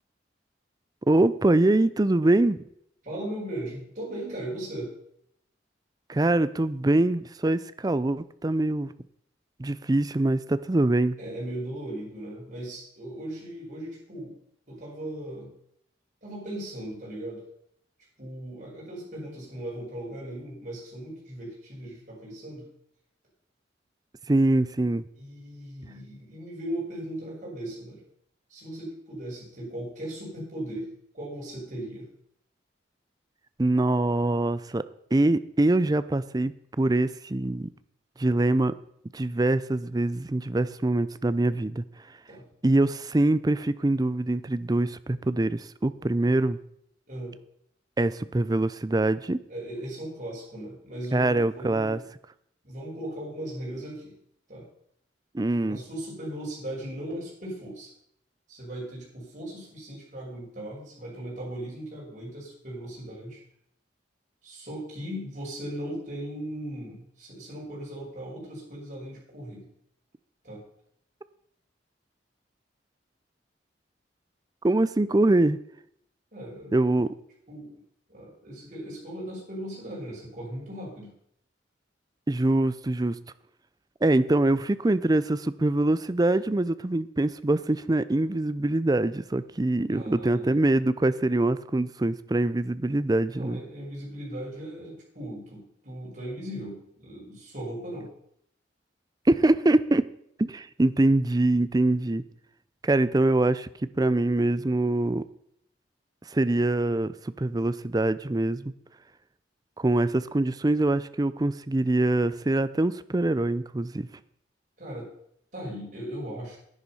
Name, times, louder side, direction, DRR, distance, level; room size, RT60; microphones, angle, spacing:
voice 1, 1.1-2.6 6.1-8.9 9.6-11.2 24.3-25.0 33.6-34.8 35.1-37.7 38.2-38.7 39.1-41.8 42.6-46.6 48.0-49.4 51.1-52.0 55.3-55.8 74.6-75.6 76.7-77.1 82.3-83.2 84.0-93.6 99.3-100.1 100.4-102.2 102.8-103.7 104.0-105.2 106.3-108.7 109.8-114.1, right 2 dB, 20° right, 15 dB, 0.4 m, -24 dB
voice 2, 3.0-4.9 11.2-14.3 14.7-15.5 16.2-17.4 18.2-22.7 25.1-28.0 28.5-30.9 31.1-32.1 42.3-42.5 47.1-47.3 49.5-52.1 52.6-54.2 54.5-54.7 55.7-57.9 58.5-63.4 64.4-69.7 70.4-70.6 76.3-76.7 77.5-77.7 78.1-81.1 89.9-90.6 93.3-98.1 114.8-115.1 115.5-116.6, right 1 dB, 40° right, -4 dB, 5.6 m, -38 dB
10.5 x 10.0 x 5.6 m, 0.70 s
head